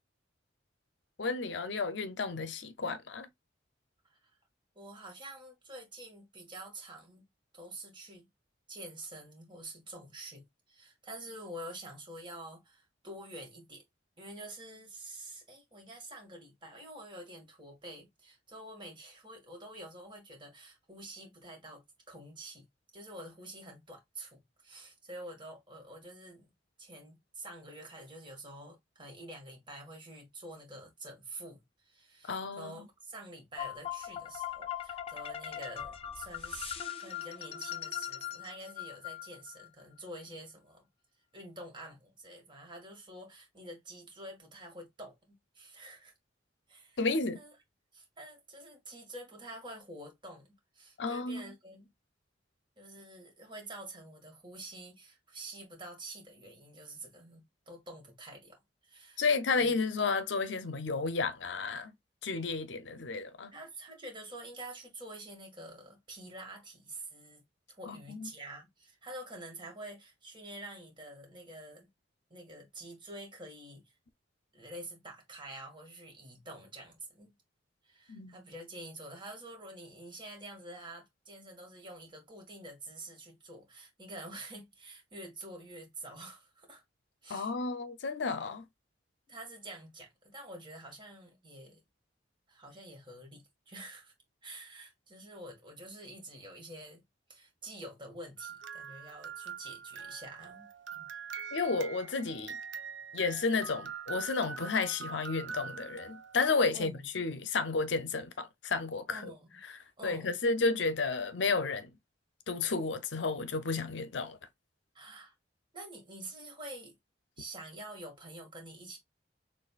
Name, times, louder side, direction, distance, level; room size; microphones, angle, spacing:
voice 1, 1.2-3.3 32.3-32.9 47.0-47.4 51.0-51.4 59.2-61.9 62.2-63.5 67.9-68.3 78.1-78.3 87.3-88.6 101.5-102.6 103.1-109.3 110.0-111.9 112.5-114.4, left 4 dB, 75° left, 0.7 m, -32 dB
voice 2, 4.8-7.3 7.5-8.3 8.7-13.8 14.2-22.7 22.9-26.5 26.8-40.9 41.3-46.1 46.7-47.1 47.4-47.6 47.9-51.9 52.8-59.2 59.6-59.7 63.5-71.9 72.3-73.9 74.5-77.3 77.8-86.8 87.2-87.5 89.3-91.8 92.5-94.1 94.4-97.0 97.3-101.1 106.7-107.1 109.1-109.5 110.0-110.4 114.9-115.3 115.7-117.0 117.4-119.0, right 1 dB, 25° right, 1.8 m, -48 dB
sound 1, 33.6-39.7, left 10 dB, 30° left, 0.6 m, -40 dB
sound 2, 98.4-106.6, right 6 dB, 75° right, 0.7 m, -44 dB
6.4 x 2.6 x 2.4 m
head